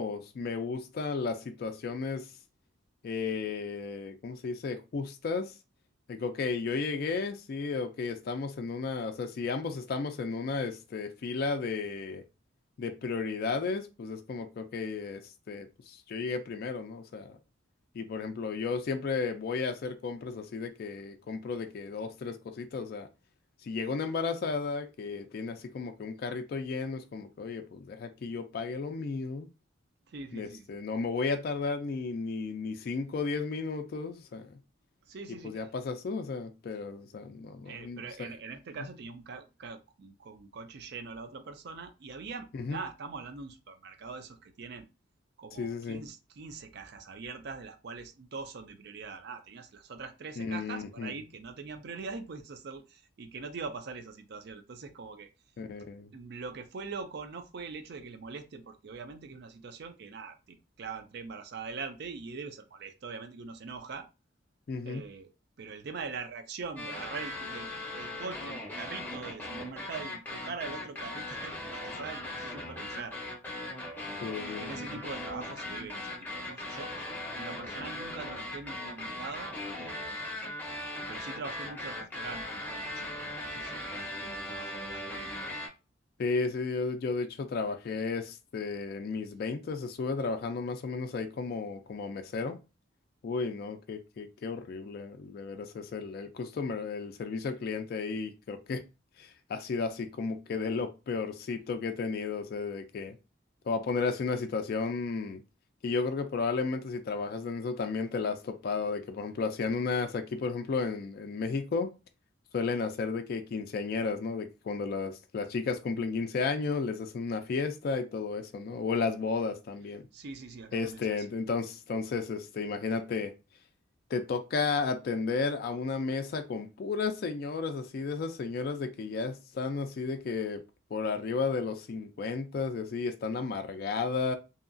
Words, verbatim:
Pues, me gustan las situaciones, eh, ¿cómo se dice? Justas. De que, ok, yo llegué, sí, ok, estamos en una, o sea, si ambos estamos en una, este, fila de, de prioridades, pues es como que, ok, este, pues yo llegué primero, ¿no? O sea, y por ejemplo, yo siempre voy a hacer compras así de que compro de que dos, tres cositas, o sea, si llega una embarazada que tiene así como que un carrito lleno, es como que, oye, pues deja que yo pague lo mío. Sí, sí, sí. Este, no me voy a tardar ni, ni, ni cinco o diez minutos, o sea, Sí, y sí, pues sí. ya pasas tú, o sea, pero, o sea, no, no, Eh, no, o pero sea, en, en este caso tenía un, ca- ca- con, con un coche lleno la otra persona y había, ujú, nada, estamos hablando de un supermercado de esos que tienen sí, como sí, sí, quince quince cajas abiertas, de las cuales dos son de prioridad. Ah, tenías las otras trece cajas para ujú, ir que no tenían prioridad y podías hacer, y que no te iba a pasar esa situación. Entonces, como que eh, lo que fue loco no fue el hecho de que le moleste, porque obviamente que es una situación que nada, te clavan tres embarazadas adelante y debe ser molesto, obviamente que uno se enoja, ujú, eh, pero el tema de la reacción, de agarrar el, el, el coche, el carrito del supermercado y empujar al otro carrito que te sabe que supervisar. En ese tipo de trabajo se vive ese tipo de cosas. Yo, en lo personal, nunca trabajé en un supermercado, eh, pero sí trabajé en muchos restaurantes cuando era chico. No sé si trabajaste en un trabajo de ese. sí, sí, yo, yo de hecho trabajé, este, en mis veinte, estuve trabajando más o menos ahí como, como mesero. Uy, no, qué, qué, qué horrible, de veras es el, el customer, el servicio al cliente ahí, creo que ha sido así como que de lo peorcito que he tenido, o sea, de que te voy a poner así una situación y yo creo que probablemente si trabajas en eso también te la has topado, de que por ejemplo hacían unas, aquí por ejemplo en, en México, suelen hacer de que quinceañeras, ¿no? De que cuando las, las chicas cumplen quince años, les hacen una fiesta y todo eso, ¿no? O las bodas también. Sí, sí, sí, acá también se Este, hace. entonces, entonces, este, imagínate. Te toca atender a una mesa con puras señoras, así de esas señoras de que ya están así de que por arriba de los cincuenta y así, están amargadas,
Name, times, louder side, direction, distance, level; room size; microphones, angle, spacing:
voice 1, 0.0-2.3 3.0-5.6 6.1-12.2 12.8-17.4 17.9-23.1 23.6-29.5 30.3-34.6 35.4-38.3 42.5-42.8 45.6-46.0 50.4-51.1 55.6-56.1 64.7-65.0 74.2-75.0 86.2-92.6 93.2-98.8 99.2-103.2 103.7-105.4 105.8-111.9 112.5-120.1 120.7-123.3 124.1-130.6 130.9-134.4, left 4 dB, 50° left, 0.3 m, -33 dB
voice 2, 30.1-30.8 35.0-35.7 37.7-44.9 45.4-55.3 56.1-64.1 64.8-65.3 65.6-73.2 74.1-74.3 74.6-80.2 81.1-85.5 120.1-121.0, right 4 dB, 55° right, 0.4 m, -43 dB
sound 1, 66.8-85.7, left 1 dB, 10° left, 0.6 m, -39 dB
2.7 x 2.3 x 2.5 m
head